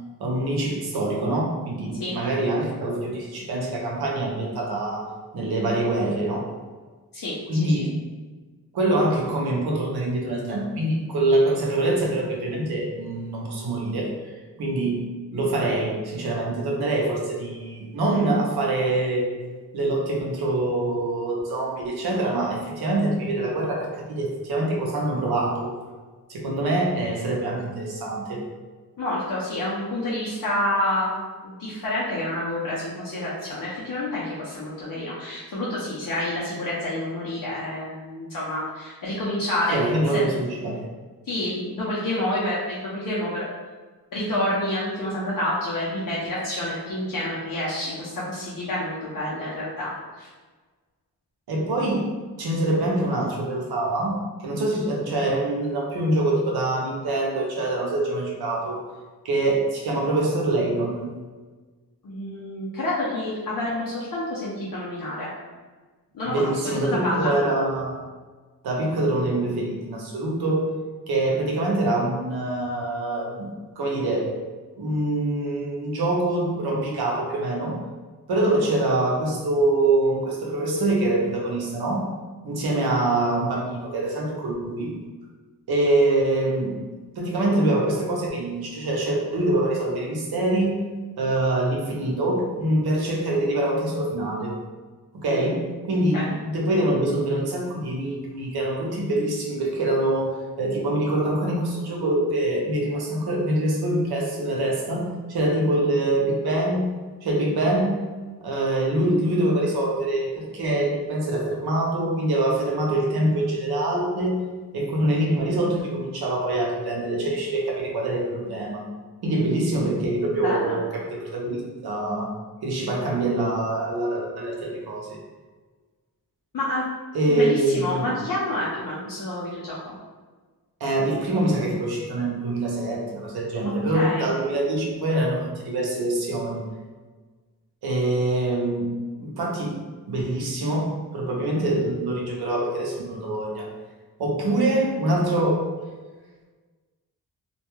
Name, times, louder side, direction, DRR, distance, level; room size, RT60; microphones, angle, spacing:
voice 1, 0.2-5.1 5.3-6.5 7.5-7.9 8.7-14.1 14.6-19.3 19.7-25.7 26.3-28.4 39.7-40.8 51.5-52.1 52.4-58.8 59.2-61.1 66.2-68.0 68.6-70.6 71.1-74.3 74.8-77.8 78.3-82.1 82.4-84.9 85.7-86.8 87.2-90.8 91.2-94.6 95.1-106.9 107.2-108.0 108.4-114.4 114.7-118.8 119.2-122.3 122.6-125.2 127.1-128.2 130.8-136.7 137.8-138.9 139.2-139.8 140.1-143.7 144.2-145.6, right 2 dB, 80° right, -2 dB, 0.6 m, -24 dB
voice 2, 7.1-7.8 29.0-31.1 31.4-39.8 40.1-40.2 41.3-43.5 44.1-50.3 62.0-65.3 66.1-67.3 95.3-95.5 96.1-96.3 120.4-120.8 126.5-126.8 127.3-129.9 133.9-134.3, left 1 dB, 60° left, -7 dB, 0.6 m, -28 dB
2.2 x 2.2 x 2.9 m, 1.4 s
wide cardioid pair, 125°, 38 cm